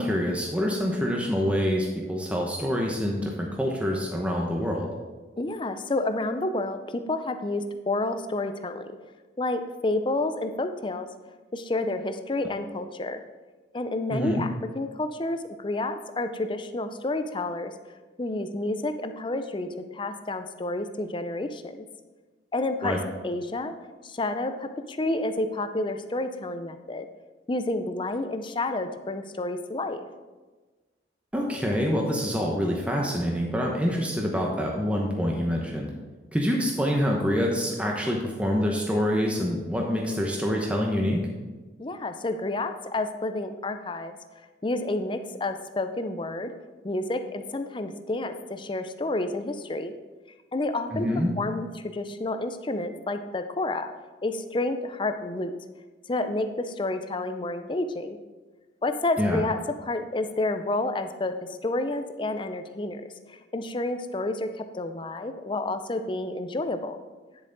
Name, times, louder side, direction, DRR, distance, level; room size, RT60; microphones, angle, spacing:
voice 1, 0.0-4.9 14.1-14.4 22.8-23.0 31.3-35.9 36.3-41.2 50.9-51.3 59.2-59.4, equal, 5° right, -1 dB, 0.9 m, -26 dB
voice 2, 5.4-9.0 9.4-11.1 11.5-13.2 13.7-17.7 18.2-21.9 22.5-23.7 24.0-27.1 27.5-30.1 41.8-44.1 44.6-46.5 46.8-49.9 50.5-51.1 51.4-53.9 54.2-55.5 56.1-58.2 58.8-63.1 63.5-67.0, left 2 dB, 25° left, 8 dB, 0.5 m, -30 dB
10.0 x 7.2 x 4.0 m, 1.3 s
head